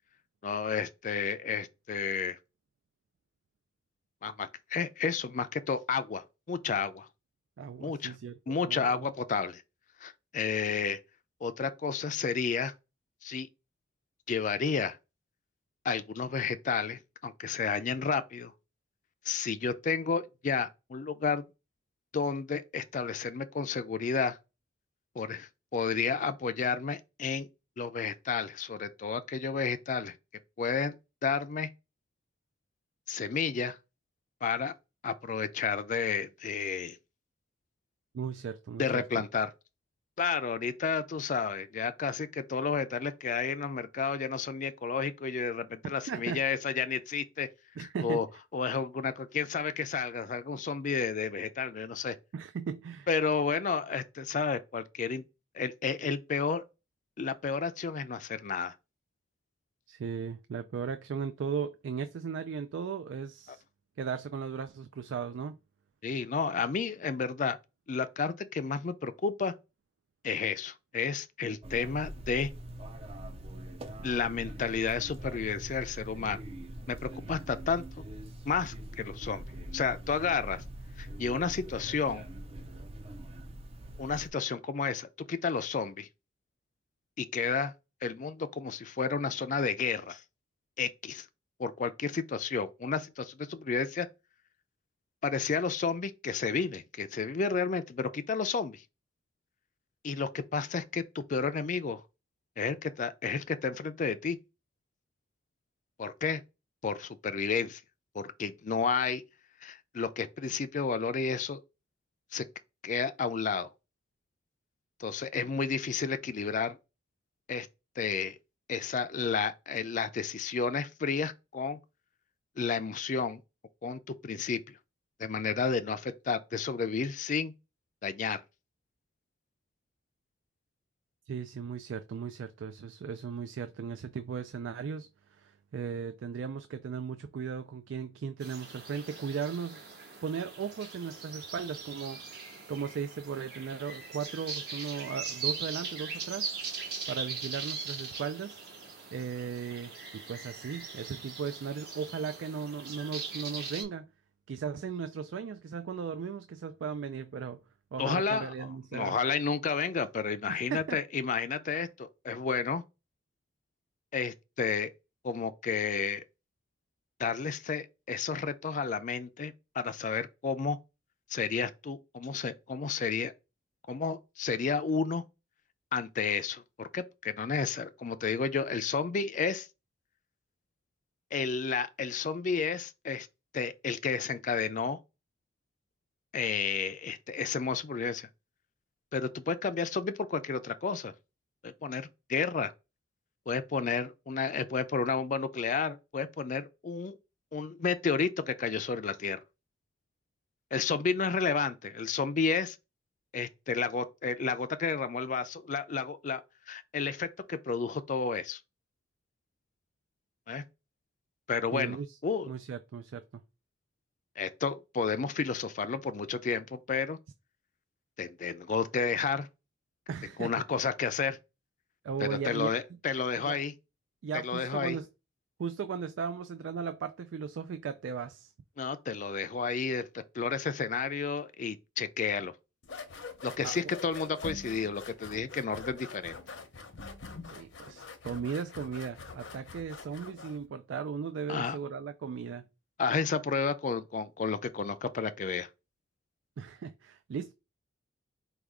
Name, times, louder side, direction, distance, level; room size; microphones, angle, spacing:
voice 1, 0.4-2.4 4.2-7.1 7.8-8.2 8.5-9.6 10.0-11.0 11.4-12.7 13.2-13.5 14.3-15.0 15.8-18.5 19.3-21.5 22.1-24.4 25.2-27.5 27.8-30.2 30.6-30.9 31.2-31.7 33.1-33.8 34.4-34.7 35.0-37.0 38.8-39.5 40.2-47.5 47.8-48.3 48.5-52.2 53.1-55.2 55.5-56.6 57.2-58.7 66.0-67.6 67.9-69.5 70.2-72.5 74.0-76.4 76.9-77.8 78.5-79.4 79.7-80.6 81.0-82.3 84.0-86.1 87.2-87.7 88.0-90.2 90.8-91.3 91.6-94.1 95.2-98.8 100.0-102.0 102.6-104.4 106.0-106.4 106.8-107.8 108.1-109.2 109.6-111.6 112.3-112.4 112.8-113.7 115.0-116.8 117.5-117.7 118.0-118.4 118.7-121.8 122.6-123.4 123.8-124.8 125.2-127.5 128.0-128.4 158.0-158.5 158.9-162.8 164.1-164.9 165.2-166.2 167.2-170.8 171.3-173.3 173.9-175.2 175.9-179.7 181.3-183.3 183.5-185.0 186.3-188.3 189.1-191.1 191.6-192.7 193.5-197.2 197.5-199.4 200.7-202.8 203.3-206.4 206.7-208.6 210.5-210.6 211.5-212.0 212.2-212.5 214.4-217.2 218.2-219.5 220.4-221.4 222.2-223.7 224.4-225.0 228.8-232.5 233.4-236.4 241.5-241.8 243.0-245.7, left 5 dB, 45° left, 0.4 m, -31 dB
voice 2, 7.6-9.1 38.1-39.0 46.1-46.4 47.8-48.2 52.3-53.1 59.9-63.6 64.0-65.6 131.3-135.1 135.4-139.8 140.2-142.2 142.7-146.5 147.1-148.6 149.1-154.1 154.5-157.6 157.9-159.2 160.5-161.0 211.7-212.1 212.5-213.4 220.1-220.5 222.0-222.7 223.5-223.6 224.2-225.1 225.6-228.5 233.6-233.7 237.5-242.7 246.6-247.5, right 6 dB, 90° right, 0.3 m, -37 dB
sound 1, 71.6-84.3, right 1 dB, 30° right, 0.5 m, -43 dB
sound 2, 138.4-153.8, right 5 dB, 60° right, 1.4 m, -40 dB
sound 3, 232.8-240.7, left 4 dB, 85° left, 0.7 m, -45 dB
4.8 x 2.3 x 3.4 m
head